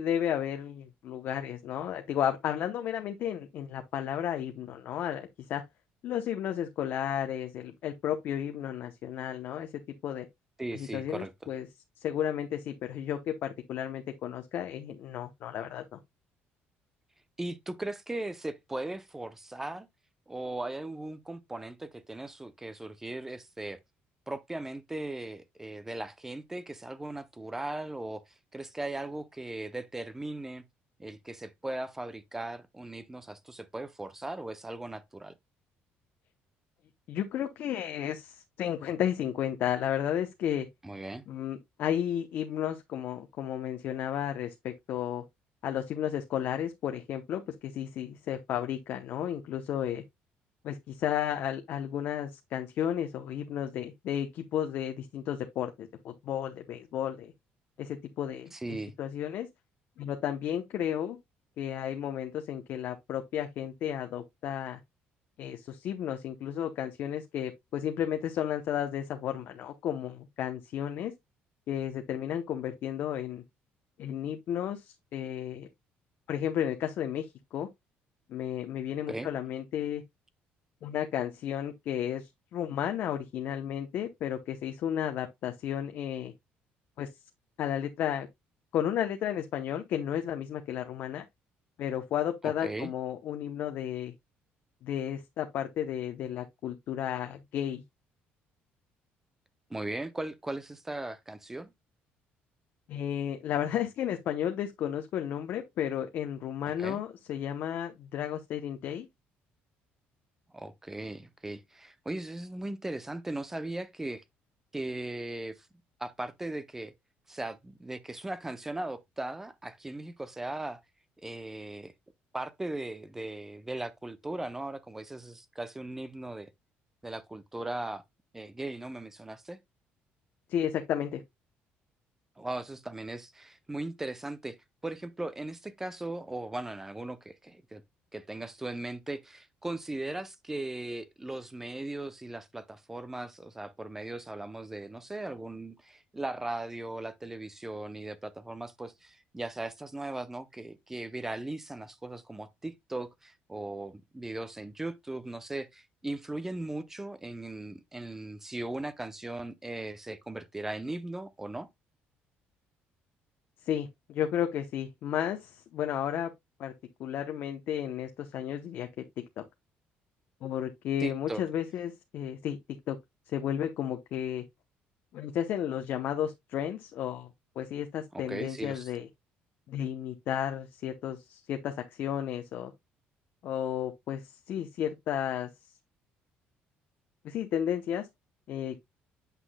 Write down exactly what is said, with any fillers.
Debe haber lugares, ¿no? Digo, ha hablando meramente en en la palabra himno, ¿no? Ah, quizá los himnos escolares, el el propio himno nacional, ¿no? Ese tipo de de Sí, sí, situaciones, correcto. pues, seguramente sí, pero yo que particularmente conozca, eh, no, no, la verdad no. ¿Y tú crees que se puede forzar o hay algún componente que tiene su que surgir, este, propiamente, eh, de la gente, que sea algo natural, o crees que hay algo que determine el que se pueda fabricar un himno? O sea, ¿esto se puede forzar o es algo natural? Yo creo que es cincuenta y cincuenta. La verdad es que, Muy bien. mm, hay himnos, como como mencionaba respecto a los himnos escolares, por ejemplo, pues que sí sí se fabrican, ¿no? Incluso, eh, pues quizá al algunas canciones o himnos de de equipos de distintos deportes, de fútbol, de béisbol, de ese tipo de de Sí. situaciones, pero también creo que hay momentos en que la propia gente adopta, eh, sus himnos, incluso canciones que, pues, simplemente son lanzadas de esa forma, ¿no? Como canciones que se terminan convirtiendo en en himnos, eh, por ejemplo, en el caso de México, me me viene mucho a Okey. la mente una canción que es rumana originalmente, pero que se hizo una adaptación, eh, pues, a la letra con una letra en español que no es la misma que la rumana, pero fue adoptada Okey. como un himno de de esta parte de de la cultura gay. Muy bien, ¿cuál cuál es esta canción? Eh, la verdad es que en español desconozco el nombre, pero en Okey. rumano se llama Dragostea din tei. Okey, okey. Oye, eso es muy interesante, no sabía que que f aparte de que sea de que es una canción adoptada, aquí en México sea, eh, parte de de de la cultura, ¿no? Ahora, como dices, es casi un himno de de la cultura, eh, gay, ¿no me mencionaste? Sí, exactamente. Guau, eso es también es muy interesante. Por ejemplo, en este caso, o bueno, en alguno que que que que tengas tú en mente, ¿consideras que los medios y las plataformas, o sea, por medios hablamos de, no sé, algún la radio, la televisión y de plataformas, pues, ya sea estas nuevas, ¿no? Que que viralizan las cosas como TikTok o videos en YouTube, no sé, influyen mucho en en si una canción, eh, se convertirá en himno o no? Sí, yo creo que sí. Más, bueno, ahora particularmente en estos años diría que TikTok. Porque muchas TikTok. veces, eh, sí, TikTok se vuelve como que, bueno, se hacen los llamados trends o, pues sí, estas Okey, sí tendencias los de de imitar ciertos ciertas acciones o o, pues sí, ciertas pues sí, tendencias, eh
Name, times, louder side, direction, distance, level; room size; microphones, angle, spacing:
voice 1, 0.0-5.6 6.0-9.7 10.0-10.3 10.7-11.7 12.0-16.0 37.1-40.7 41.3-45.2 45.6-50.0 50.6-57.3 57.8-59.5 60.0-61.2 61.6-64.8 65.4-71.1 71.7-73.4 74.0-75.7 76.3-77.7 78.3-80.0 80.8-86.3 87.0-87.1 87.6-88.3 88.7-91.2 91.8-94.1 94.8-97.8 102.9-109.1 130.5-131.2 163.7-166.3 166.6-166.7 167.0-168.9 169.4-169.5 170.4-172.6 172.9-173.0 173.3-174.4 175.1-177.3 177.6-179.1 179.7-182.7 183.4-184.2 184.5-185.5 187.2-188.1 188.5-188.8, left 10 dB, 55° left, 0.8 m, -33 dB
voice 2, 10.6-11.3 17.4-19.9 20.3-23.8 24.3-30.6 31.0-35.4 40.8-41.2 58.5-58.9 79.1-79.3 92.4-92.9 99.7-101.7 106.6-107.0 110.5-114.2 114.7-115.7 116.0-116.9 117.3-120.8 121.2-121.9 122.3-126.5 127.0-128.0 128.3-129.6 132.4-134.6 134.8-137.8 138.1-161.7 171.0-171.4 178.1-178.9, right 2 dB, 10° right, 0.6 m, -38 dB
8.2 x 5.9 x 2.2 m
cardioid pair, 150°, 4 cm